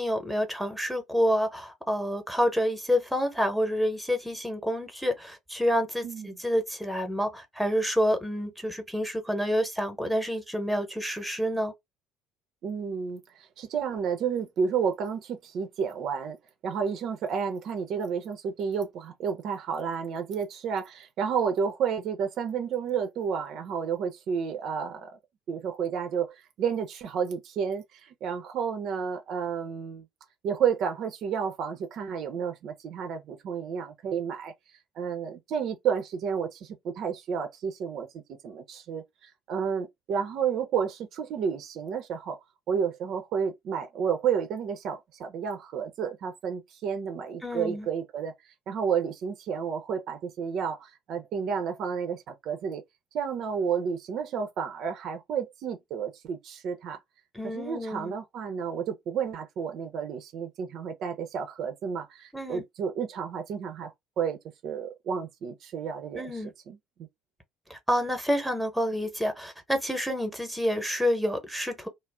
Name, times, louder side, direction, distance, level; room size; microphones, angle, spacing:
voice 1, 0.0-11.7 47.4-47.9 57.3-58.1 62.3-62.6 66.1-66.5 67.7-71.9, equal, ahead, 0.9 m, -28 dB
voice 2, 6.0-6.4 12.6-16.4 16.6-25.1 25.5-30.1 30.4-34.5 35.0-42.4 42.7-52.8 53.1-57.0 57.5-66.4 66.7-66.8, right 7 dB, 50° right, 0.5 m, -31 dB
2.4 x 2.0 x 3.4 m
figure-of-eight pair, 55°, 0 cm